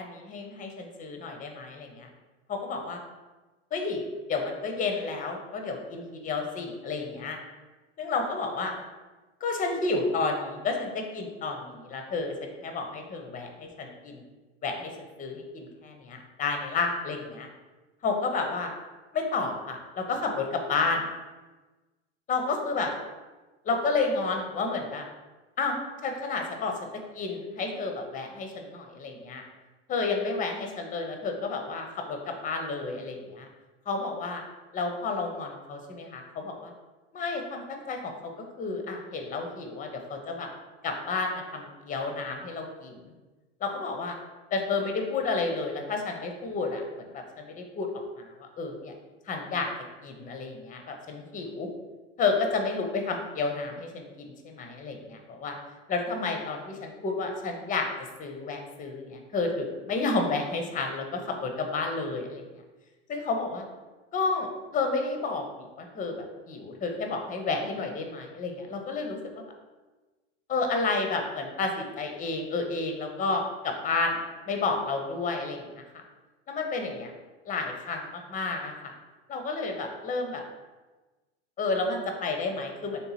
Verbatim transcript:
อันนี้ให้ให้ฉันซื้อหน่อยได้ไหมอะไรเงี้ยเขาก็บอกว่าเฮ้ยเดี๋ยวมันก็เย็นแล้วก็เดี๋ยวกินทีเดียวสิอะไรอย่างเงี้ยซึ่งเราก็บอกว่าก็ฉันหิวตอนนี้ก็ฉันจะกินตอนนี้แล้วเธอฉันแค่บอกให้เธอแวะให้ฉันกินแวะให้ฉันซื้อให้กินแค่เนี้ยได้ไหมล่ะอะไรอย่างเงี้ยเขาก็แบบว่าไม่ตอบค่ะเราก็ขับรถกลับบ้านเราก็คือแบบเราก็เลยงอนว่าเหมือนแบบอ้าวฉันขนาดฉันบอกฉันจะกินให้เธอแบบแวะให้ฉันหน่อยอะไรอย่างเงี้ย เธอยังไม่แวะให้ฉันเลยแล้วเธอก็แบบว่าขับรถกลับบ้านเลยอะไรอย่างเงี้ยเขาบอกว่าแล้วพอเรางอนเขาใช่ไหมคะเขาบอกว่าไม่ความตั้งใจของเขาก็คืออะเห็นเราหิวอะเดี๋ยวเขาจะแบบกลับบ้านมาทำเกี๊ยวน้ำให้เรากินเราก็บอกว่าแต่เธอไม่ได้พูดอะไรเลยแล้วถ้าฉันไม่พูดอะเหมือนแบบฉันไม่ได้พูดออกมาว่าเออเนี่ยฉันอยากจะกินอะไรอย่างเงี้ยแบบฉันหิวเธอก็จะไม่ลุกไปทำเกี๊ยวน้ำให้ฉันกินใช่ไหมอะไรอย่างเงี้ยบอกว่า แล้วทำไมตอนที่ฉันพูดว่าฉันอยากจะซื้อแวะซื้อเนี่ยเธอถึงไม่ยอมแวะให้ฉันแล้วก็ขับรถกลับบ้านเลยอะไรอย่างเงี้ยซึ่งเขาบอกว่าก็เธอไม่ได้บอกนี่ว่าเธอแบบหิวเธอแค่บอกให้แวะให้หน่อยได้ไหมอะไรอย่างเงี้ยเราก็เลยรู้สึกว่าแบบเอออะไรแบบเหมือนตัดสินใจเองเออเองแล้วก็กลับบ้านไม่บอกเราด้วยอะไรอย่างเงี้ยค่ะแล้วมันเป็นอย่างเงี้ยหลายครั้งมากๆอะค่ะเราก็เลยแบบเริ่มแบบ เออแล้วมันจะไปได้ไหมคือเหมือน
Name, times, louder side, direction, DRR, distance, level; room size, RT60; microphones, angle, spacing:
voice 1, 0.0-2.1 2.5-3.0 3.7-7.4 8.0-8.7 9.4-14.2 14.6-17.5 18.0-18.7 19.1-21.1 22.3-22.9 23.6-25.1 25.6-25.8 26.0-26.8 27.1-29.4 29.9-33.5 33.9-34.4 34.7-36.7 37.1-40.5 40.8-43.1 43.6-44.2 44.5-47.9 48.2-48.9 49.3-49.7 50.0-51.7 52.2-55.6 55.9-57.9 58.2-62.4 63.1-63.6 64.1-66.2 66.5-69.2 70.5-74.2 74.5-76.0 76.5-77.1 77.5-78.9 79.3-80.4 81.6-83.1, left 3 dB, 25° left, 4 dB, 0.6 m, -31 dB
3.4 x 2.9 x 4.0 m, 1.2 s
hypercardioid pair, 105°, 34 cm